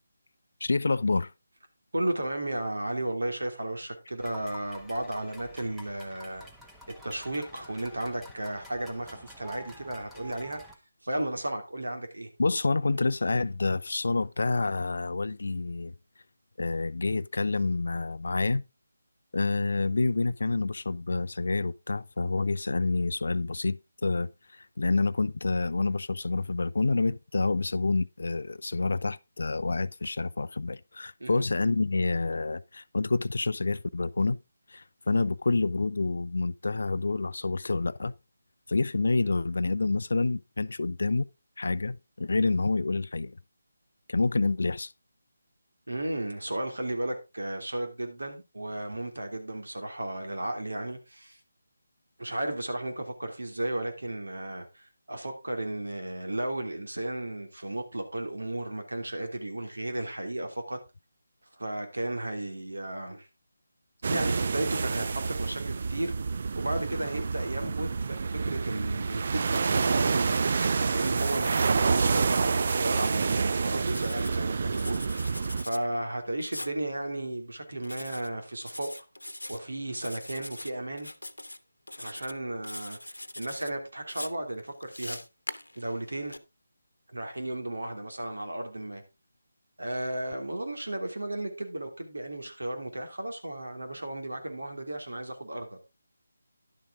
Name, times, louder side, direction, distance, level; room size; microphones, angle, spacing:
voice 1, 0.6-1.3 12.4-15.9 16.6-18.6 19.3-34.4 34.7-38.1 38.7-41.3 41.6-43.4 44.1-44.9, left 3 dB, 60° left, 0.4 m, -28 dB
voice 2, 1.9-6.5 7.0-10.6 11.0-12.3 31.2-31.4 45.9-51.4 52.2-60.8 61.6-63.3 64.1-66.1 66.5-75.4 75.6-78.9 79.5-81.1 82.0-85.2 85.8-86.3 87.1-89.0 89.8-95.7, right 1 dB, 70° right, 2.9 m, -34 dB
sound 1, 4.2-10.8, equal, ahead, 1.0 m, -50 dB
sound 2, 64.0-75.6, right 5 dB, 45° right, 0.4 m, -28 dB
Writing, 70.2-72.5 72.9-74.4 74.7-75.8 76.4-76.7 77.8-78.3 78.6-79.6 80.0-80.7 81.0-81.6 81.9-82.3 82.6-83.7 84.1-86.4, left 1 dB, 80° left, 1.0 m, -42 dB
11.5 x 7.2 x 3.7 m
figure-of-eight pair, 155°, 0 cm